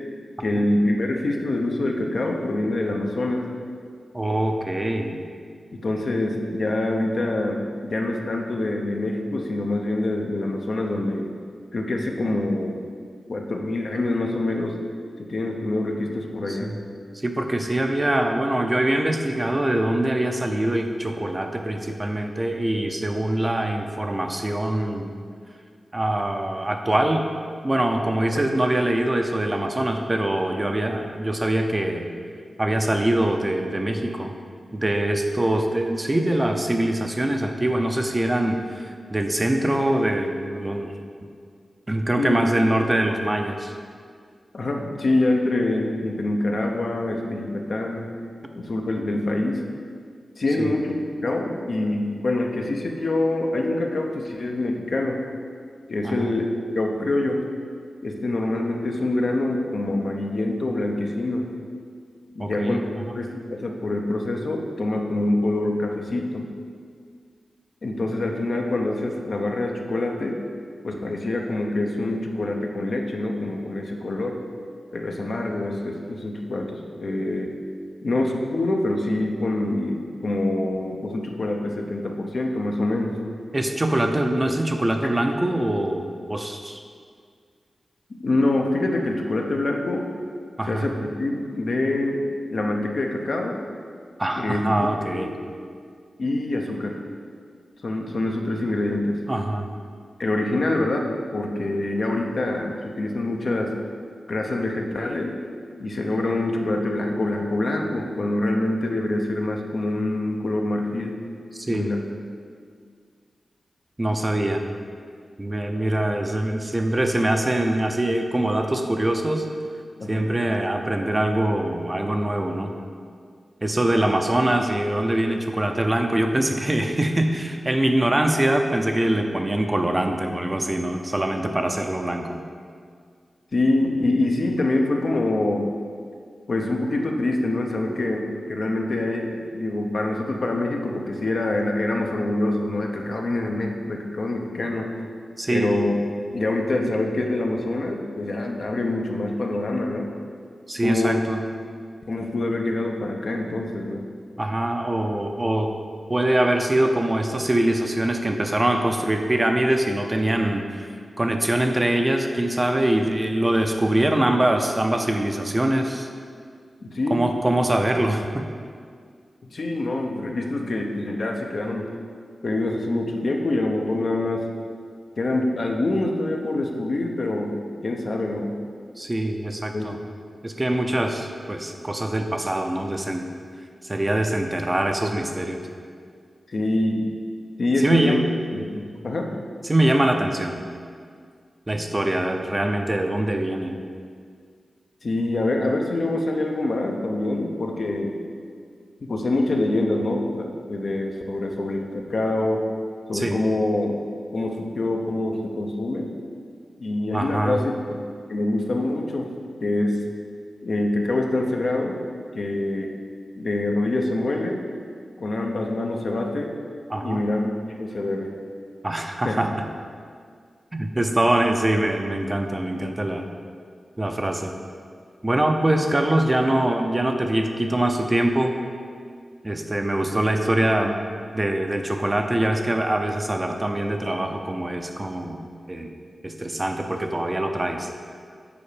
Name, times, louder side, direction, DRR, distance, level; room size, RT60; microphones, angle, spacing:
voice 1, 0.4-3.5 5.7-11.3 11.7-12.8 13.3-14.8 15.2-16.7 28.3-28.4 42.2-42.4 44.5-48.1 48.6-49.6 50.4-51.0 51.2-55.2 55.9-56.5 56.7-57.4 58.0-61.5 62.3-62.8 63.1-66.4 67.8-70.4 70.8-74.4 74.9-77.5 78.0-83.2 88.2-90.1 90.6-92.2 92.5-93.6 94.4-95.3 96.2-97.0 97.8-99.2 100.2-101.0 101.3-103.7 104.3-105.4 105.8-111.2 111.7-112.0 120.0-120.2 133.5-135.7 136.5-144.9 145.5-150.1 150.8-151.2 152.1-154.1 166.8-167.2 169.4-171.9 172.4-174.5 175.2-177.5 177.8-178.5 179.7-179.9 186.5-187.1 187.6-188.2 188.5-189.3 195.0-198.2 199.0-202.7 203.1-204.0 204.3-206.1 206.8-208.0 208.3-209.3 209.6-210.0 210.6-212.0 212.3-212.9 213.4-214.6 215.2-216.5 217.0-218.3 219.2-219.4, left 2 dB, 60° left, 1 dB, 0.8 m, -25 dB
voice 2, 4.1-5.2 16.5-16.8 17.1-25.1 25.9-27.3 27.6-32.1 32.6-34.4 34.7-40.9 41.9-43.7 50.6-50.7 56.0-56.3 62.4-63.1 83.5-86.8 90.6-90.9 94.2-95.3 99.3-99.7 100.5-100.6 111.5-111.9 114.0-114.6 115.4-119.5 120.1-122.7 123.6-132.4 145.4-145.7 150.7-151.4 154.4-155.7 156.1-166.1 167.1-168.5 179.0-180.0 180.4-183.2 183.8-185.6 187.8-188.2 189.6-190.7 191.7-193.8 203.1-203.4 207.1-207.6 216.9-217.2 218.8-219.7 220.7-223.3 224.0-224.5 225.2-228.5 229.4-231.0 231.3-235.4 235.7-235.9 236.2-237.9, right 1 dB, 25° right, 4 dB, 0.6 m, -23 dB
7.1 x 4.4 x 5.0 m, 2.1 s
cardioid pair, 60°, 0 cm